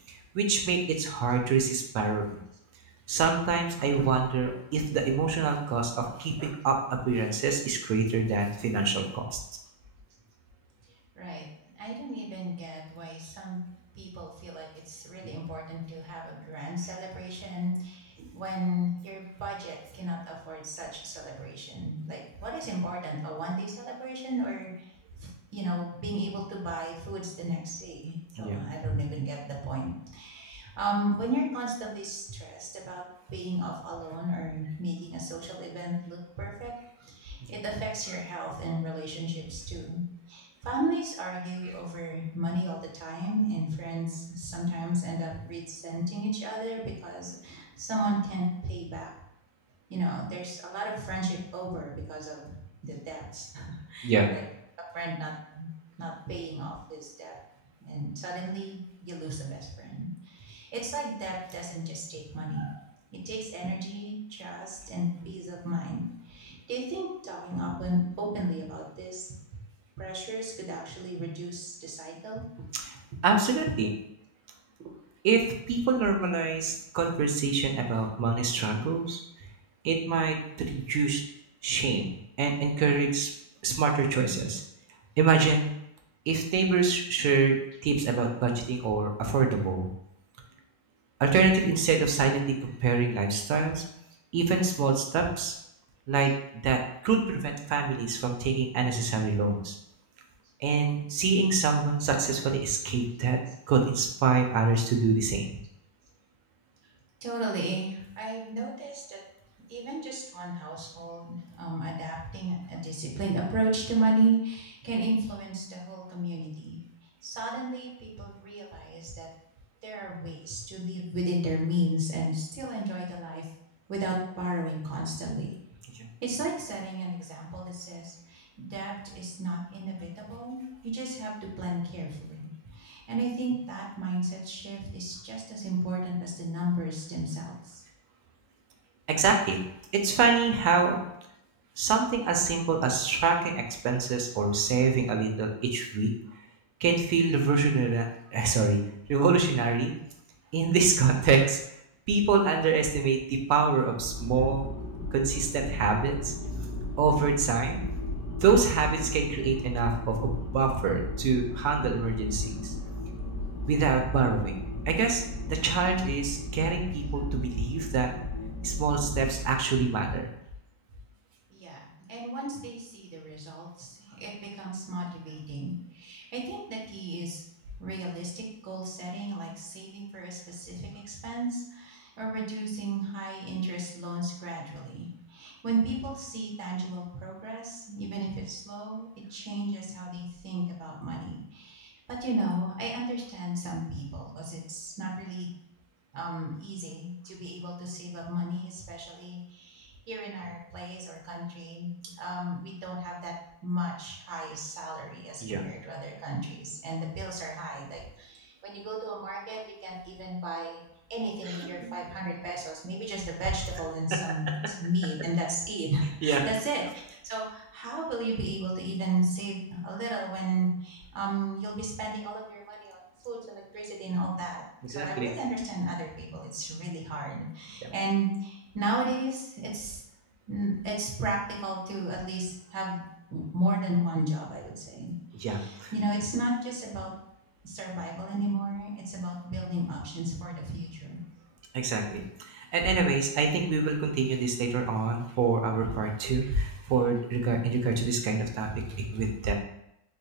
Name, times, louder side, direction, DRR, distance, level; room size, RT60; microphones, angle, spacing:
voice 1, 0.1-2.2 3.1-9.4 18.2-18.3 28.4-28.9 37.4-37.5 54.0-54.3 62.6-62.7 72.8-72.9 73.2-73.9 75.2-79.2 79.8-80.4 80.7-81.2 81.6-82.1 82.4-83.3 83.6-84.6 85.2-85.7 86.3-89.9 91.2-93.8 94.3-95.5 96.1-99.7 100.6-103.4 103.7-105.5 126.0-126.1 139.1-139.6 139.9-141.0 141.8-146.1 146.8-148.1 148.3-148.8 149.1-149.9 150.5-151.6 152.1-154.7 155.1-156.3 157.0-157.8 158.4-162.7 163.7-168.1 168.6-170.3 205.4-205.6 211.4-211.9 216.2-216.4 224.9-225.3 227.8-227.9 235.4-235.9 241.7-249.5, right 5 dB, 85° right, 4 dB, 1.5 m, -26 dB
voice 2, 11.8-13.6 13.9-24.9 25.2-33.0 33.3-36.7 37.0-49.1 49.9-54.4 54.9-55.7 56.0-57.4 57.8-62.7 63.1-69.3 70.0-72.4 73.2-73.7 96.2-96.3 104.7-104.8 107.2-109.2 109.7-116.8 117.2-119.3 119.8-123.4 123.9-125.5 126.2-137.8 151.0-151.2 171.5-171.8 172.1-177.4 177.8-195.5 196.1-203.3 203.6-210.8 211.1-223.0 223.2-230.0 230.5-233.0 233.3-237.1 237.6-241.2, right 1 dB, 65° right, -2 dB, 1.5 m, -34 dB
sound 1, 153.9-169.6, left 1 dB, 85° left, 1.9 m, -35 dB
4.7 x 2.3 x 2.7 m, 0.79 s
omnidirectional pair, 2.4 m